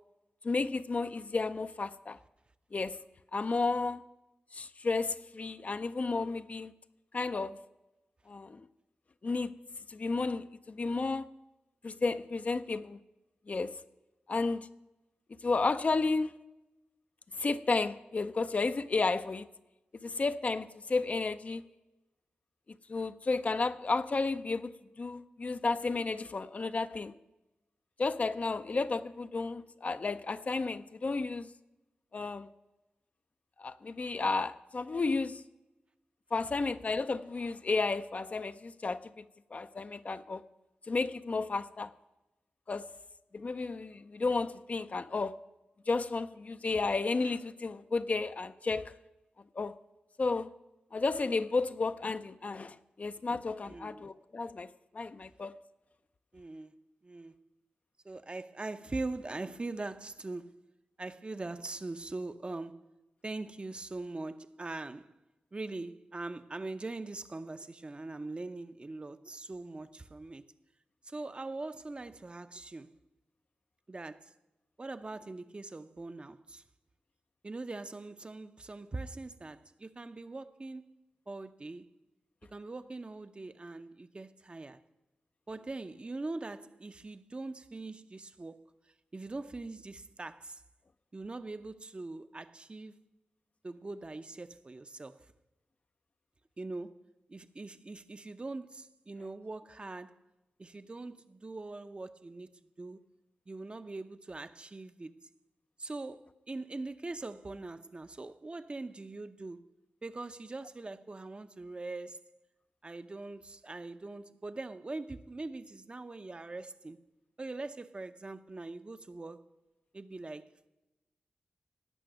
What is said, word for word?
to make it more easier, more faster. Yes, and more stress free, and even more maybe kind of um neat to be more it will be more present, presentable. Yes, and it will actually save time. Yes, because you're using A I for it. It will save time. It will save energy. It will so you can ac- actually be able to do use that same energy for another thing. Just like now, a lot of people don't uh, like assignments. We don't use um uh, maybe uh some people use for assignment. Like, a lot of people use A I for assignments. Use ChatGPT for assignment and all to make it more faster because maybe we, we don't want to think and all. We just want to use A I. Any little thing, we'll go there and check and all. So I'll just say they both work hand in hand. Yes, smart work and hard work. That's my my, my thought. So I I feel I feel that too. I feel that too. So um thank you so much. And really um I'm enjoying this conversation and I'm learning a lot so much from it. So I would also like to ask you that what about in the case of burnout? You know, there are some some some persons that you can be working all day, you can be working all day and you get tired. But then you know that if you don't finish this work, if you don't finish this task, you will not be able to achieve the goal that you set for yourself. You know, if if if if you don't, you know, work hard, if you don't do all what you need to do, you will not be able to achieve it. So in in the case of burnout now, so what then do you do? Because you just feel like, oh, I want to rest, i don't i don't but then when people, maybe it is now when you are resting. Okay, let's say for example now you go to work maybe like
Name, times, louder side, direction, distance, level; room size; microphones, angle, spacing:
voice 1, 0.4-2.2 2.7-3.0 3.3-4.0 4.5-6.7 7.1-7.6 8.3-8.7 9.2-9.6 9.9-11.3 11.8-13.0 13.5-13.8 14.3-14.7 15.4-16.3 17.3-19.5 19.9-21.6 22.9-24.7 25.0-27.1 28.0-31.5 32.1-32.5 33.6-35.4 36.3-39.2 39.5-40.4 40.9-41.9 42.7-42.9 43.3-45.4 45.9-49.0 49.5-49.8 50.2-50.5 50.9-54.7 54.9-55.6, left 3 dB, 45° left, 0.5 m, -32 dB
voice 2, 53.7-54.1 56.3-57.4 58.0-60.5 61.0-62.9 63.2-65.1 65.5-70.5 71.0-73.0 73.9-74.3 74.8-76.6 77.4-80.9 81.3-81.9 82.5-84.8 85.5-88.6 89.1-90.6 91.1-93.0 93.6-95.3 96.6-97.0 97.3-100.2 100.6-103.0 103.5-105.3 105.8-109.7 110.0-112.2 112.8-117.0 117.4-119.4 119.9-120.7, right 2 dB, 35° right, 0.7 m, -42 dB
17.0 x 6.0 x 9.1 m
wide cardioid pair, 80°, 3 cm